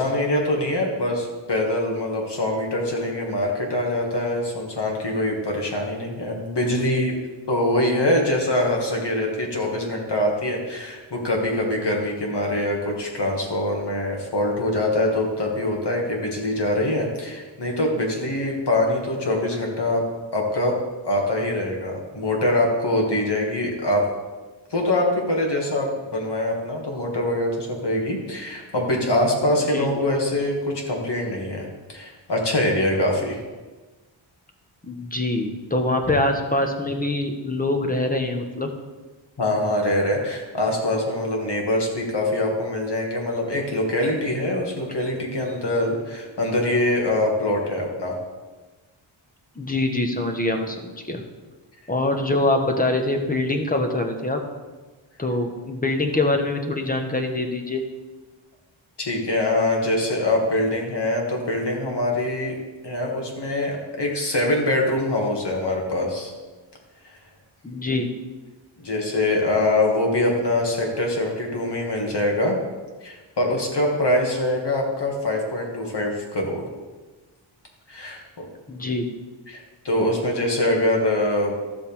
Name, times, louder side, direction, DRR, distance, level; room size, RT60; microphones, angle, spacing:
voice 1, 0.0-7.2 7.5-20.0 20.3-20.7 21.0-24.1 24.7-33.4 39.4-48.2 59.0-62.5 62.8-66.3 68.8-72.6 73.0-76.7 77.9-78.4 79.5-81.5, left 1 dB, 55° left, 0 dB, 2.3 m, -24 dB
voice 2, 34.8-38.7 49.6-51.2 51.9-54.4 55.2-57.8 67.6-68.1 78.7-79.1, left 2 dB, 15° left, 4 dB, 1.2 m, -24 dB
13.5 x 7.7 x 3.6 m, 1.2 s
wide cardioid pair, 95°, 48 cm